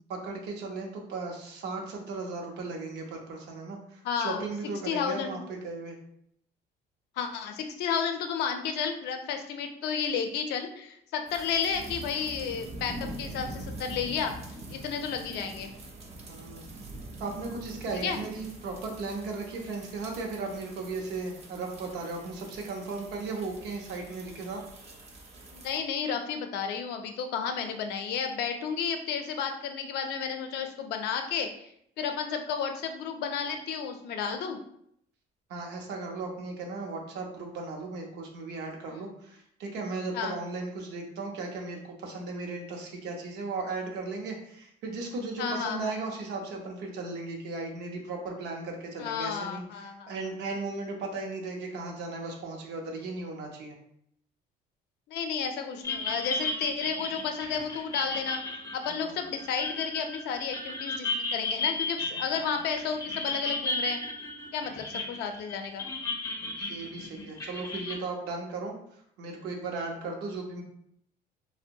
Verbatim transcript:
पकड़ के चले तो साठ सत्तर हजार रुपए लगेंगे पर पर्सन, है ना। हाँ शॉपिंग भी तो सिक्सटी करेंगे हम थाउजेंड वहां पे गए हुए। हाँ सिक्सटी थाउजेंड तो तू मान के चल, रफ एस्टिमेट तो ये लेके ही चल। सत्तर ले ले कि भाई बैकअप के हिसाब से सत्तर ले लिया, इतने तो लग ही जाएंगे। तो आपने कुछ इसके ठीक है। आइटनरी प्रॉपर प्लान कर रखी है फ्रेंड्स के साथ, या फिर आप मेरे को भी ऐसे रफ बता रहे हो? आपने सबसे कंफर्म कर लिया वो ओके है इस आइटनरी के साथ? नहीं नहीं रफ ही बता रही हूँ, अभी तो कहाँ मैंने बनाई है। अब बैठूंगी अब तेरे से बात करने के बाद में, मैंने सोचा इसको बना के फिर अपन सबका व्हाट्सएप ग्रुप बना लेती हूँ, उसमें डाल दूँ। हाँ ऐसा कर लो, अपनी एक है ना व्हाट्सएप ग्रुप बना लो, मेरे को उसमें भी ऐड कर लो। ठीक है, मैं जब तक हाँ ऑनलाइन कुछ देखता हूँ क्या क्या मेरे को पसंद है, मेरे इंटरेस्ट की क्या चीज़ है वो ऐड कर लेंगे। फिर जिसको जो जो हाँ पसंद हाँ आएगा उस हिसाब से अपन फिर चल लेंगे कि आइटनरी प्रॉपर प्लान करके चलेंगे, ऐसे हाँ हाँ नहीं हाँ। एंड एंड मोमेंट में पता ही नहीं रहेंगे कहाँ जाना है, बस पहुंच गए उधर, ये नहीं होना चाहिए। नहीं नहीं ऐसा कुछ नहीं होगा, जैसे तेरे को जो पसंद है वो तू डाल देना। अपन लोग सब डिसाइड करके अपनी सारी एक्टिविटीज डिस्कस करेंगे ना, क्योंकि अगर वहां पे ऐसा हो कि सब अलग अलग घूम रहे हैं, क्या मतलब सबको साथ ले जाने का। ये भी सही है, चलो फिर ये तो आप डन करो, मेरे को एक बार ऐड कर दो जो भी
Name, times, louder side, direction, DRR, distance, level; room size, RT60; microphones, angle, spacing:
voice 1, 0.0-6.0 16.3-16.7 17.2-24.6 35.5-53.8 58.9-59.2 66.4-70.6, right 3 dB, 85° right, 1 dB, 0.6 m, -36 dB
voice 2, 4.0-4.5 4.8-5.4 7.2-14.4 14.7-15.7 18.0-18.2 25.5-31.7 32.0-34.6 40.1-40.4 45.4-45.9 49.0-50.2 55.1-58.4 58.7-64.0 64.5-65.8, left 6 dB, 75° left, 5 dB, 0.4 m, -32 dB
sound 1, 11.3-25.8, right 1 dB, 40° right, 0.5 m, -44 dB
sound 2, 55.8-67.9, left 2 dB, 20° left, 0.4 m, -34 dB
2.8 x 2.1 x 2.6 m, 0.71 s
cardioid pair, 110°, 17 cm